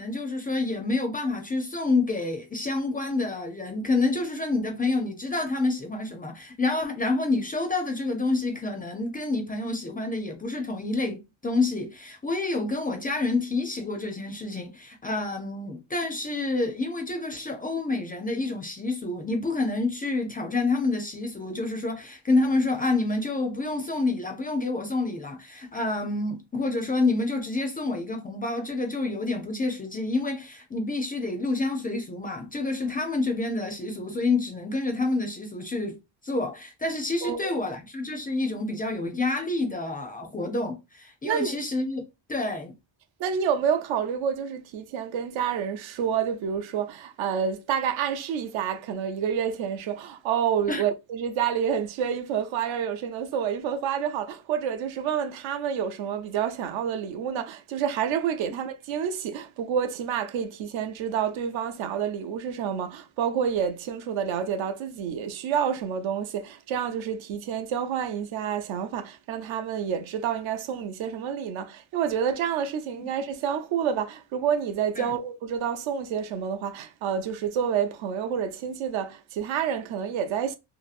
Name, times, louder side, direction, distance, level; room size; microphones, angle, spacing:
voice 1, 0.0-36.0 36.2-42.0 42.3-42.7 50.7-50.8 58.4-58.5 75.0-75.1, left 3 dB, 20° left, 0.4 m, -28 dB
voice 2, 41.2-41.6 43.2-80.6, right 8 dB, 70° right, 0.6 m, -28 dB
2.8 x 2.6 x 2.4 m
cardioid pair, 135°, 48 cm